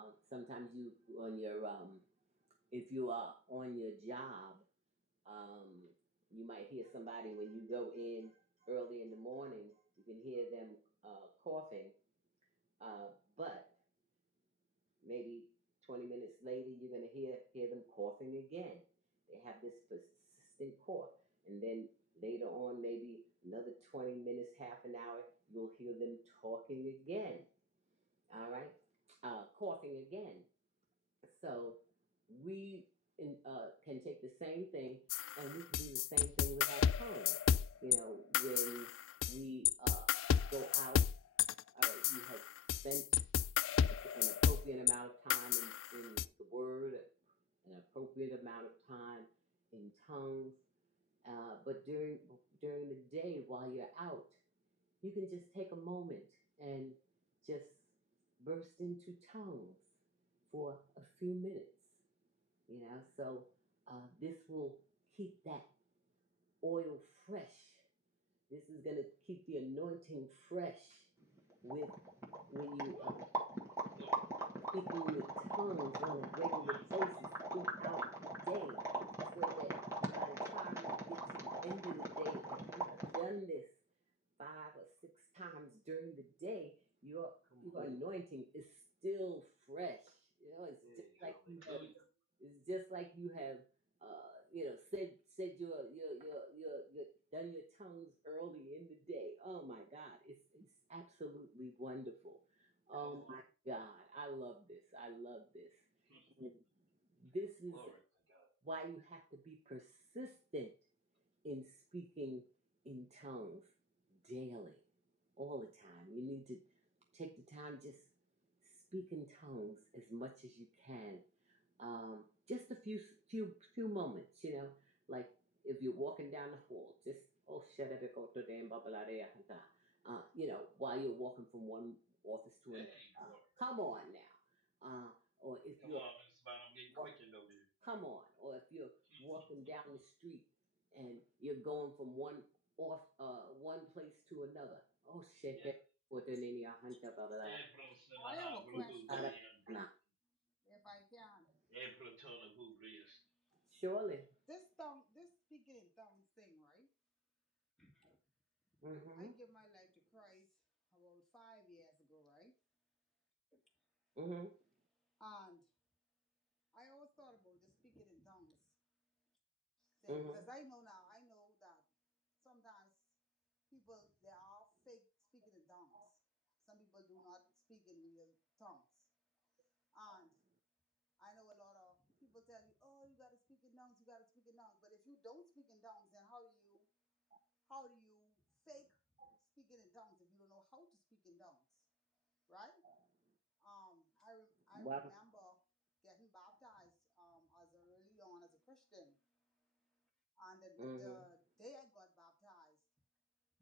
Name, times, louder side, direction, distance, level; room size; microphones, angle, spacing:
voice 1, 0.0-2.0 2.7-4.6 5.2-5.9 6.3-11.9 12.8-13.8 15.0-15.5 15.8-18.9 19.3-20.1 20.4-27.5 28.3-28.8 29.1-30.5 31.2-31.8 32.3-32.9 33.2-35.1 35.4-37.4 37.8-38.9 39.3-40.2 40.5-41.1 41.7-43.2 43.9-47.1 47.6-49.3 49.7-50.6 51.2-54.4 55.0-57.0 57.4-57.7 58.4-59.8 60.5-61.7 62.7-63.5 63.9-64.8 65.1-65.7 66.6-67.8 68.5-71.1 71.6-72.0 72.5-73.1 74.7-78.8 79.3-79.8 80.1-83.7 84.4-90.8 91.2-91.8 92.4-93.7 94.0-105.8 106.4-106.6 107.2-107.8 108.6-110.7 111.4-112.5 112.8-113.7 114.1-114.8 115.4-116.6 117.1-118.0 118.6-125.3 125.6-132.0 132.2-132.9 133.1-134.4 134.8-136.0 137.0-137.1 137.8-140.4 140.9-142.5 142.8-145.7 146.1-147.6 148.8-148.9 149.1-149.3 149.7-149.9 153.7-154.3 158.8-159.4 164.2-164.6 170.1-170.4 175.9-176.1 177.2-177.3 180.1-180.2 189.2-189.4 194.7-195.1 200.8-201.2, right 1 dB, 35° right, 0.8 m, -46 dB
sound 1, 35.1-38.0 38.3-39.4 39.6-44.9 45.3-46.2, left 9 dB, 80° left, 0.4 m, -33 dB
sound 2, 71.4-71.5 71.6-83.4, right 2 dB, 15° right, 1.4 m, -42 dB
voice 2, 72.9-73.2 74.0-74.3 76.6-77.1 87.5-87.7 90.8-91.9 103.0-103.4 106.1-106.3 107.7-108.0 108.3-108.5 132.7-133.4 135.8-137.6 139.1-139.2 145.5-145.8 147.4-149.8 151.7-153.2, right 3 dB, 75° right, 3.9 m, -54 dB
voice 3, 147.8-149.3 150.6-151.5 154.5-156.9 157.8-158.2 159.2-160.5 160.9-162.5 163.5-163.6 165.2-165.6 166.7-168.6 170.0-171.8 172.4-172.9 173.7-175.0 175.3-175.9 176.7-177.4 177.7-178.8 179.9-180.3 181.2-186.8 187.7-188.4 188.7-188.9 189.6-191.6 192.5-192.8 193.6-195.6 196.0-199.2 200.4-202.8, equal, 5° left, 1.7 m, -60 dB
9.2 x 4.5 x 5.4 m
head